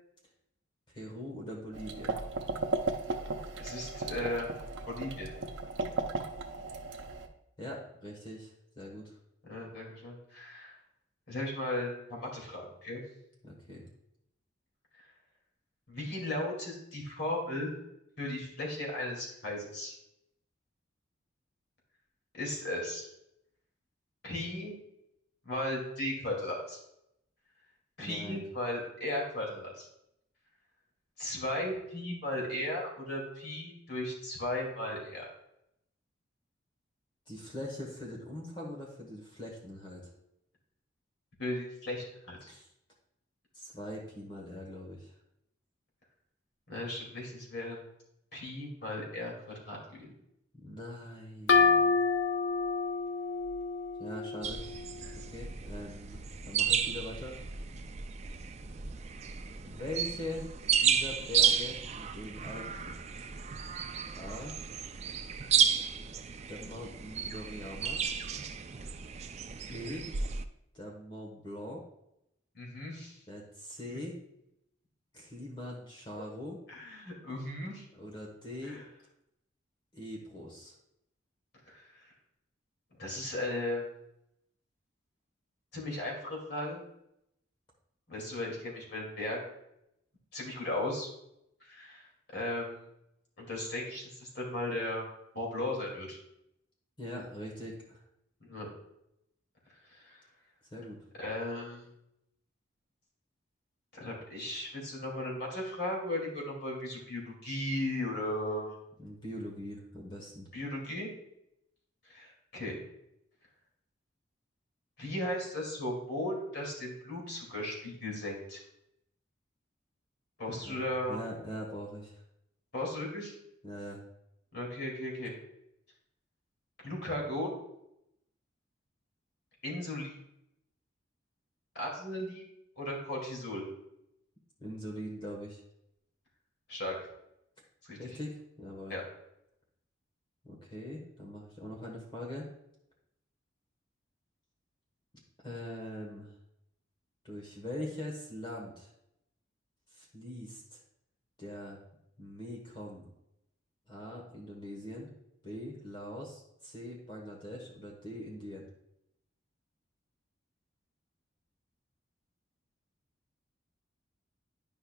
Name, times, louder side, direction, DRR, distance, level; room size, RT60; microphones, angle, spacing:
voice 1, 0.9-2.2 7.6-9.1 13.4-13.8 28.0-28.4 37.3-40.1 42.5-42.7 43.5-45.1 50.5-52.0 54.0-54.6 55.1-57.4 59.6-60.5 60.8-63.0 64.1-64.5 66.5-68.0 69.7-70.0 70.7-71.8 73.3-74.2 75.1-76.6 77.9-78.8 79.9-80.7 97.0-98.0 100.7-101.0 109.0-110.5 120.5-122.2 123.6-124.0 134.6-135.6 138.0-138.9 140.4-142.5 145.4-146.3 147.2-148.9 149.9-150.8 151.4-151.8 152.2-153.1 153.9-155.1 155.4-158.7, left 1 dB, 25° left, -1 dB, 1.2 m, -42 dB
sound 1, 1.7-7.3, right 3 dB, 75° right, 0.7 m, -35 dB
voice 2, 3.6-4.5 4.9-5.3 9.4-10.8 11.3-13.0 15.9-17.7 18.2-19.9 22.3-23.1 24.2-24.7 25.4-26.8 28.0-29.9 31.2-35.3 41.4-42.5 46.7-47.8 48.3-49.3 49.7-50.1 55.0-55.1 68.8-68.9 69.7-70.0 72.5-73.2 73.9-74.0 76.7-77.8 78.6-78.8 81.7-82.0 83.0-83.8 85.7-86.8 88.1-89.5 90.3-91.1 91.6-92.0 92.3-92.8 93.4-95.1 95.3-96.2 98.5-98.7 99.9-100.2 101.2-101.9 103.9-108.7 110.5-111.1 112.1-112.8 115.0-118.6 120.4-121.2 122.7-123.3 124.5-125.3 126.8-127.5 129.6-130.1 131.7-132.4 132.8-133.6 136.7-136.9 137.8-138.0 138.9-139.0, left 1 dB, 60° left, -2 dB, 2.4 m, -36 dB
sound 2, 51.5-55.0, left 4 dB, 85° left, 0.7 m, -28 dB
sound 3, 54.4-70.4, right 7 dB, 35° right, 0.3 m, -33 dB
10.5 x 5.5 x 2.3 m, 0.80 s
head